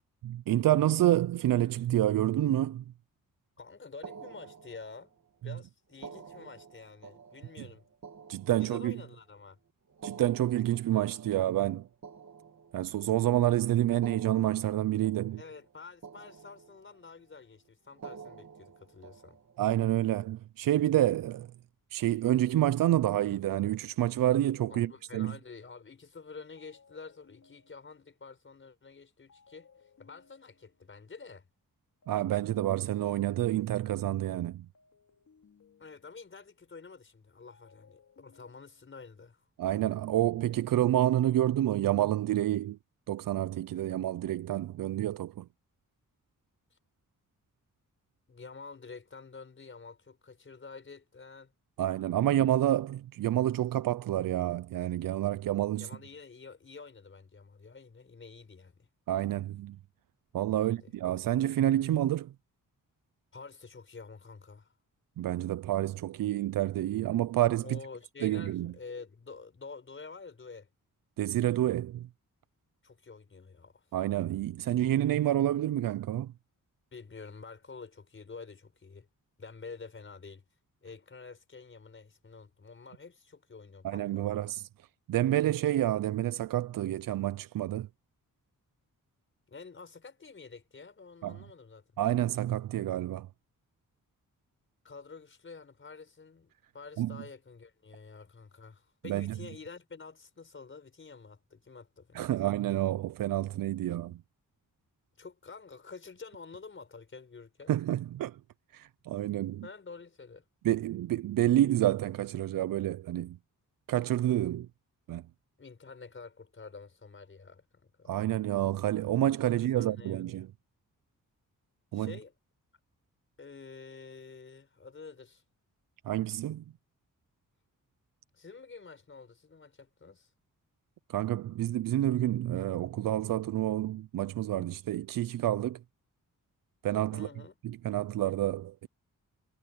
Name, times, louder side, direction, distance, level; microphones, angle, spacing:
voice 1, 0.2-2.8 8.3-9.0 10.0-11.9 12.7-15.4 19.6-21.5 21.9-25.4 32.1-34.7 39.6-42.8 43.1-45.5 51.8-55.9 59.1-59.8 60.3-62.3 65.2-67.8 68.2-68.7 71.2-72.1 73.9-76.3 83.8-84.6 85.1-87.9 91.2-91.4 92.0-93.3 97.0-97.2 99.0-99.3 102.1-104.2 107.7-108.4 108.7-109.7 110.6-113.4 113.9-114.7 115.1-115.2 118.1-120.5 121.9-122.1 126.0-126.6 131.1-135.8 136.8-137.3 137.6-138.9, right 13 dB, 80° right, 0.5 m, -28 dB
voice 2, 3.6-5.1 5.4-7.9 8.6-9.6 15.4-19.4 24.7-29.7 30.0-31.5 35.8-39.4 46.7-46.8 48.3-51.5 55.8-58.9 60.6-60.9 63.3-64.7 67.6-70.7 72.8-73.9 76.9-79.1 79.4-80.4 80.8-84.3 89.5-91.9 94.8-102.3 105.2-107.7 109.6-110.4 115.6-118.1 119.8-120.2 121.9-122.3 123.4-125.4 128.3-130.3 137.1-137.6, left 4 dB, 35° left, 5.2 m, -48 dB
sound 1, 4.0-5.3 5.9-9.2 9.9-13.2 13.9-15.8 16.0-17.1 17.9-19.7, right 6 dB, 55° right, 1.7 m, -49 dB
sound 2, 23.8-25.5 26.6-28.2 29.3-31.0 32.0-33.7 34.7-36.5 37.5-39.2 40.2-41.6, left 5 dB, 55° left, 3.3 m, -63 dB
wide cardioid pair, 165°, 33 cm